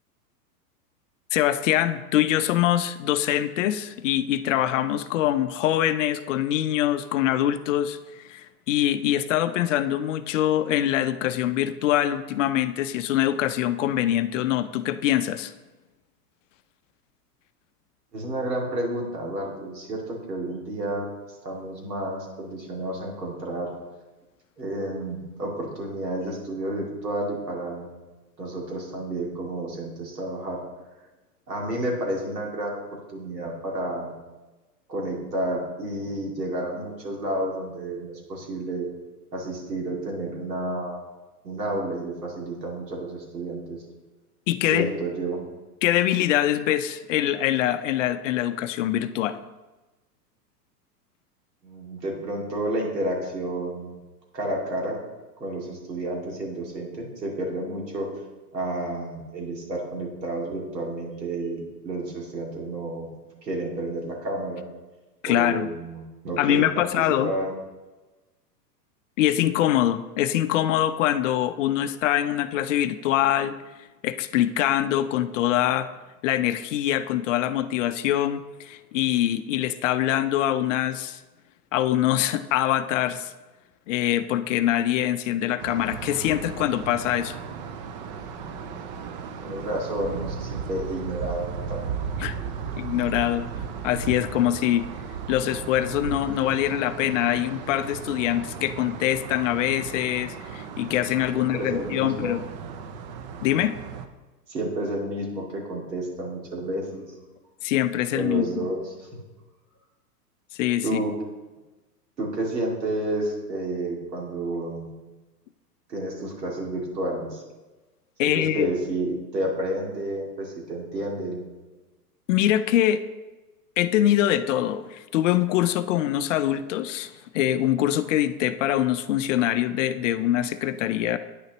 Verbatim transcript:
Sebastián, tú y yo somos docentes y, y trabajamos con jóvenes, con niños, con adultos y, y he estado pensando mucho en la educación virtual últimamente, si es una educación conveniente o no. ¿Tú qué piensas? Es una gran pregunta, Eduardo. Es cierto que hoy en día estamos más condicionados a encontrar eh, oportunidades de estudio virtual y para nosotros también como docentes trabajar. A mí me parece una gran oportunidad para conectar y llegar a muchos lados donde no es posible asistir o tener una, un aula y le facilita mucho a los estudiantes, ¿Y qué, siento de- yo. qué debilidades ves en, en la, en la- en la educación virtual? De pronto la interacción cara a cara con los estudiantes y el docente se pierde mucho ah, el estar conectados virtualmente. Los estudiantes no quieren perder la cámara Claro, o no a mí me quieren ha pasado. participar. Y es incómodo, es incómodo cuando uno está en una clase virtual explicando con toda la energía, con toda la motivación y, y le está hablando a unas, a unos avatars eh, porque nadie enciende la cámara. ¿Qué sientes cuando pasa eso? Tienes razón, no se siente ignorado totalmente. Ignorado. Así es como si los esfuerzos no, no valieran la pena. Hay un par de estudiantes que contestan a veces y que hacen alguna Siempre es el reacción, pero mismo, dime. siempre es el mismo que contesta muchas veces, Siempre es o el los mismo. dos. Sí, sí. ¿Tú, tú qué sientes eh, cuando tienes tus clases virtuales? ¿Sientes que Eh, si te aprende, pues si te entiende? Mira que he tenido de todo. Tuve un curso con unos adultos, eh, un curso que dicté para unos funcionarios de, de una secretaría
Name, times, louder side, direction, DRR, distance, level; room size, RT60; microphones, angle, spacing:
voice 1, 1.3-15.5 44.5-44.9 45.8-49.4 65.2-65.7 66.4-67.3 69.2-73.5 74.0-75.9 76.2-81.2 81.7-83.3 83.9-87.4 92.2-92.3 92.8-93.5 93.8-94.9 95.3-102.4 103.4-103.8 107.6-108.4 110.5-111.0 118.2-118.7 122.3-123.0 123.8-131.2, left 12 dB, 50° left, 12 dB, 0.5 m, -24 dB
voice 2, 18.1-21.1 21.4-23.7 24.6-28.0 28.4-30.6 31.5-32.8 33.1-34.2 34.9-38.9 39.3-41.0 41.4-43.8 44.7-45.4 51.6-54.0 54.3-55.0 55.4-58.1 58.5-63.1 63.4-64.6 65.2-66.7 67.2-67.5 89.4-92.0 101.3-102.4 104.5-107.0 108.1-108.8 110.8-111.1 112.2-114.9 115.9-117.4 118.2-121.4, right 1 dB, 90° right, -2 dB, 2.4 m, -30 dB
sound 1, 85.6-104.1, right 6 dB, 30° right, 0.4 m, -36 dB
9.5 x 6.4 x 3.0 m, 1.1 s
hypercardioid pair, 115°, 48 cm